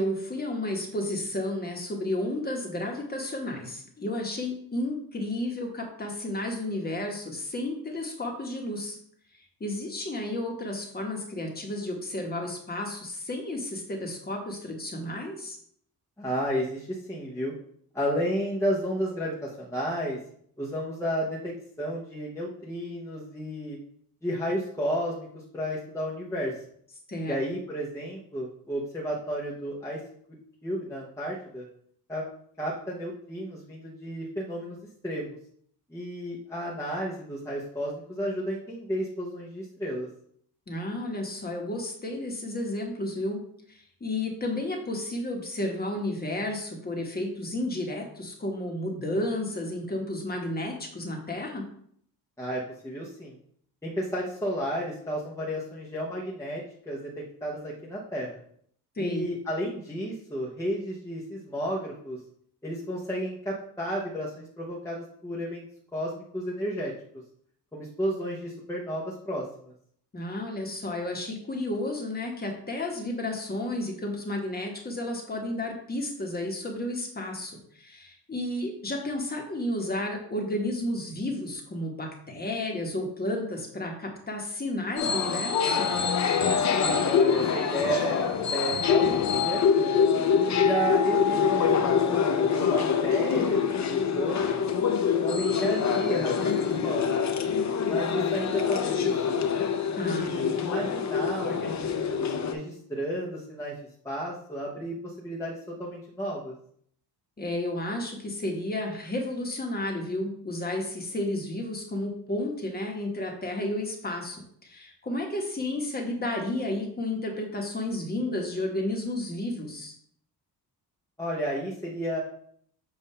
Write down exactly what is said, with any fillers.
Eu fui a uma exposição, né, sobre ondas gravitacionais e eu achei incrível captar sinais do universo sem telescópios de luz. Existem aí outras formas criativas de observar o espaço sem esses telescópios tradicionais? Ah, existe sim, viu? Além das ondas gravitacionais, usamos a detecção de neutrinos e de raios cósmicos para estudar o universo. E aí, Certo. por exemplo, o observatório do Ice Cu- Cube na Antártida cap- capta neutrinos vindo de fenômenos extremos. E a análise dos raios cósmicos ajuda a entender explosões de estrelas. Ah, olha só, eu gostei desses exemplos, viu? E também é possível observar o universo por efeitos indiretos, como mudanças em campos magnéticos na Terra? Ah, é possível sim. Tempestades solares causam variações geomagnéticas detectadas aqui na Terra. E, Sei. além disso, redes de sismógrafos, eles conseguem captar vibrações provocadas por eventos cósmicos energéticos, como explosões de supernovas próximas. Ah, olha só, eu achei curioso, né, que até as vibrações e campos magnéticos elas podem dar pistas aí sobre o espaço. E já pensaram em usar organismos vivos, como bactérias ou plantas, para captar sinais do universo? Claro, essa ideia é realmente criativa. Já existem experimentos com bactérias e plantas que podem reagir a radiações cósmicas, mas isso ainda está muito estudo. Ah, E imaginar organismos registrando sinais de espaço abre possibilidades totalmente novas. é, eu acho que seria revolucionário, viu? Usar esses seres vivos como ponte, né, entre a Terra e o espaço. Como é que a ciência lidaria aí com interpretações vindas de organismos vivos? Olha, aí seria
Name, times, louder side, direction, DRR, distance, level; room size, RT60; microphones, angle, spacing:
voice 1, 0.0-9.0 9.6-15.6 27.1-27.4 40.7-43.4 43.7-51.6 59.0-59.2 70.1-85.9 100.0-100.4 107.4-119.9, left 1 dB, 25° left, 1 dB, 1.2 m, -32 dB
voice 2, 16.2-17.5 17.9-20.2 20.6-23.8 24.2-26.5 27.3-30.0 30.6-31.7 32.1-32.2 32.6-34.8 35.0-35.4 35.9-40.1 52.4-53.3 53.8-58.3 59.0-62.2 62.6-65.6 65.9-66.9 67.7-69.5 86.8-90.0 90.6-94.6 95.2-97.0 97.9-99.4 100.1-103.7 104.0-106.5 121.2-122.2, equal, 5° left, -5 dB, 0.8 m, -32 dB
sound 1, 85.0-102.5, left 6 dB, 45° left, 0.6 m, -25 dB
7.3 x 2.6 x 5.4 m, 0.65 s
wide cardioid pair, 150°, 41 cm